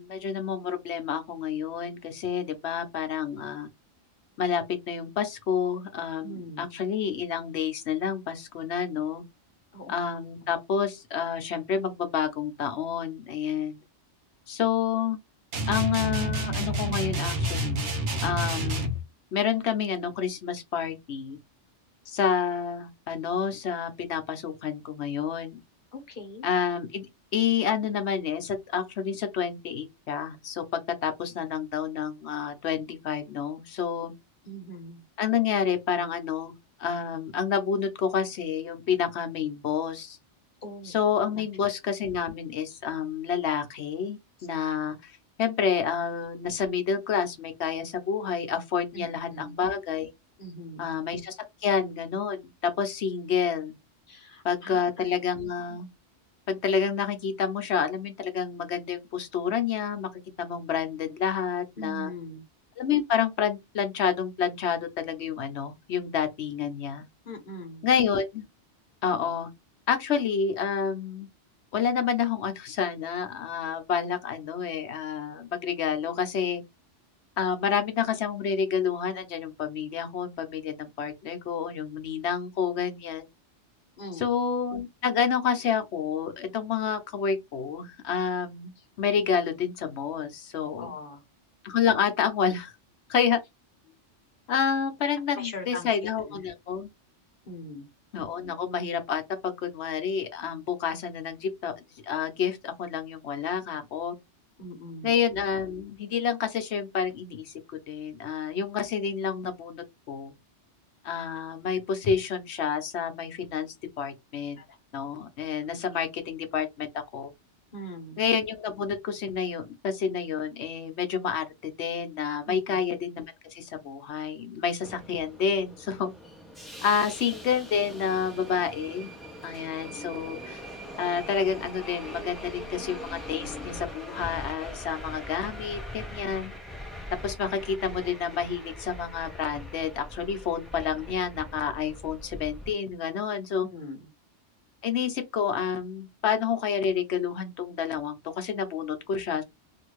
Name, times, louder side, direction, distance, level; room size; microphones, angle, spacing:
voice 1, 0.0-3.7 4.4-9.2 9.9-13.8 14.5-15.2 15.7-17.9 18.2-18.9 19.3-21.4 22.1-25.6 26.4-27.1 27.3-34.1 35.2-36.5 36.8-40.2 40.8-45.1 45.4-50.1 50.8-53.8 54.4-55.9 56.5-60.1 60.4-62.1 62.8-67.1 67.8-68.5 69.0-69.5 69.9-71.3 71.7-76.6 77.4-83.2 84.1-88.7 89.0-90.9 91.6-92.7 93.1-93.4 94.5-96.9 98.1-101.7 102.0-104.2 105.0-107.5 107.9-110.3 111.0-114.6 114.9-117.3 118.2-123.3 123.5-126.1 126.8-129.1 129.4-130.6 131.0-136.5 137.1-143.7 144.8-149.4, left 7 dB, 70° left, 1.0 m, -29 dB
voice 2, 6.2-6.6 9.7-9.9 25.9-26.5 34.4-35.0 40.6-40.9 41.3-41.4 48.9-49.5 50.4-50.8 54.1-55.1 61.8-62.4 67.2-67.9 84.0-84.2 90.8-91.2 95.4-96.4 97.5-97.9 104.6-105.1 114.6-114.7 117.7-118.2 122.5-122.8 129.2-129.4 143.6-144.0, left 1 dB, 50° left, 1.1 m, -41 dB
sound 1, 15.5-19.0, right 1 dB, 75° right, 1.1 m, -28 dB
Subway metro underground, 124.8-142.7, left 1 dB, ahead, 0.6 m, -42 dB
2.7 x 2.5 x 3.0 m
omnidirectional pair, 1.2 m